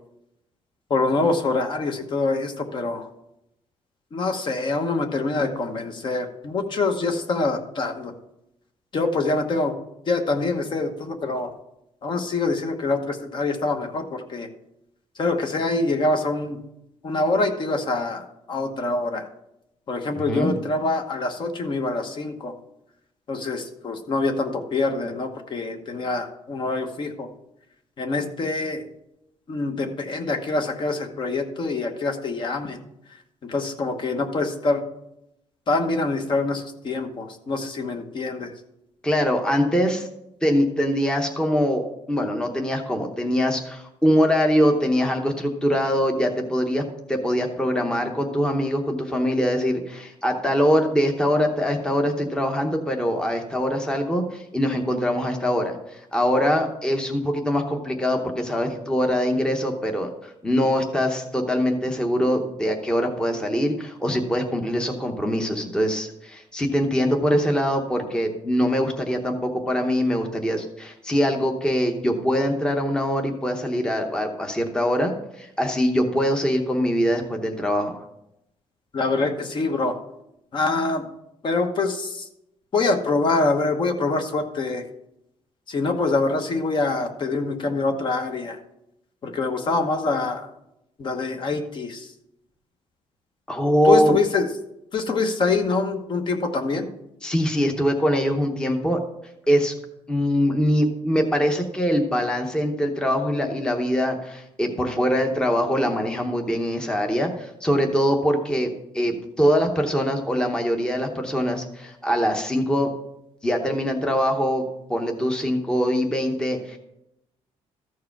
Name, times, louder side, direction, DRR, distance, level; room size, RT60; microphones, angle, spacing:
voice 1, 0.9-3.1 4.1-8.1 8.9-9.7 10.1-11.5 12.0-14.5 15.2-16.6 17.0-18.2 18.5-19.3 19.9-22.5 23.3-27.3 28.0-28.9 29.5-32.8 33.4-34.8 35.7-38.5 78.9-80.0 80.5-81.1 81.4-82.3 82.7-84.8 85.7-88.6 89.2-90.5 91.0-92.1 93.8-94.5 94.9-96.9, left 3 dB, 40° left, 5 dB, 1.1 m, -25 dB
voice 2, 39.0-40.1 40.4-75.1 75.4-78.0 93.5-94.1 97.2-99.0 99.5-99.7 100.1-112.9 113.4-114.6 114.9-116.8, equal, 5° left, 3 dB, 0.8 m, -23 dB
14.0 x 4.7 x 5.8 m, 0.84 s
cardioid pair, 150°, 12 cm